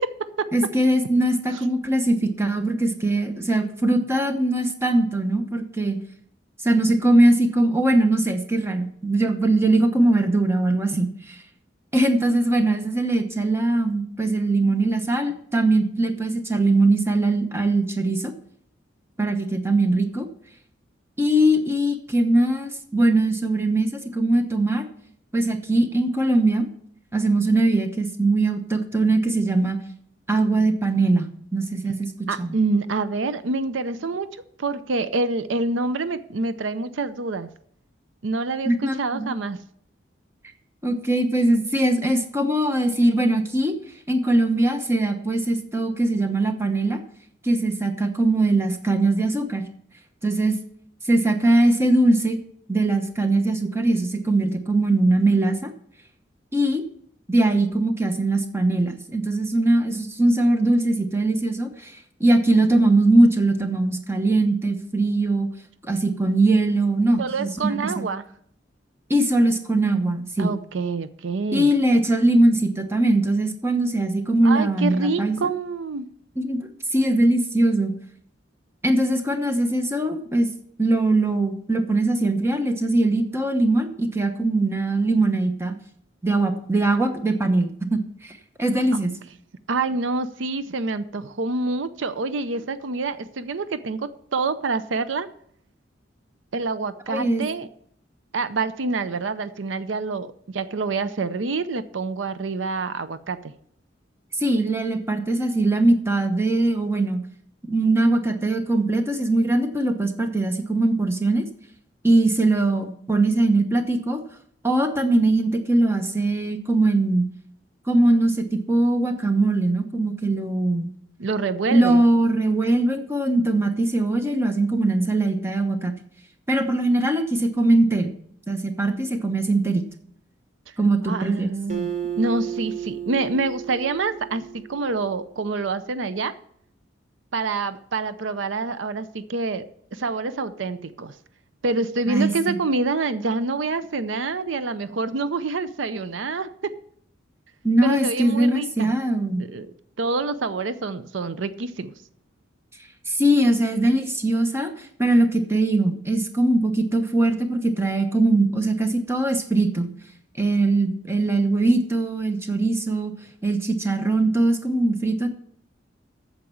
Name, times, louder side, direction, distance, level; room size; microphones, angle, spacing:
voice 1, 0.0-0.5 32.3-34.3 34.6-37.5 38.2-39.6 67.2-68.3 70.4-71.7 74.4-76.1 88.9-89.0 89.7-95.3 96.5-97.7 98.3-103.5 121.2-122.0 131.1-136.3 137.3-141.1 141.6-146.7 147.8-148.9 149.4-149.7 150.0-151.9, right 3 dB, 80° right, 0.6 m, -26 dB
voice 2, 0.5-6.0 6.6-11.4 11.9-18.3 19.2-20.3 21.2-24.9 25.3-26.7 27.1-29.8 30.3-32.5 38.6-39.3 40.8-43.8 44.1-47.0 47.4-49.6 50.2-50.6 51.0-52.4 52.7-55.7 56.5-56.8 57.3-61.9 62.2-65.5 65.9-68.0 69.1-70.5 71.5-75.4 76.4-76.6 76.9-77.9 78.8-80.5 80.8-85.7 86.2-89.1 97.1-97.5 104.4-107.2 107.7-111.4 112.0-114.2 114.6-117.2 117.9-120.9 121.7-125.9 126.5-128.1 128.5-129.8 130.8-131.5 142.1-142.6 147.6-149.4 153.1-159.9 160.4-163.1 163.4-165.3, right 2 dB, 15° right, 1.0 m, -21 dB
Acoustic guitar, 131.7-135.2, right 9 dB, 40° right, 1.2 m, -32 dB
8.6 x 7.4 x 7.0 m
head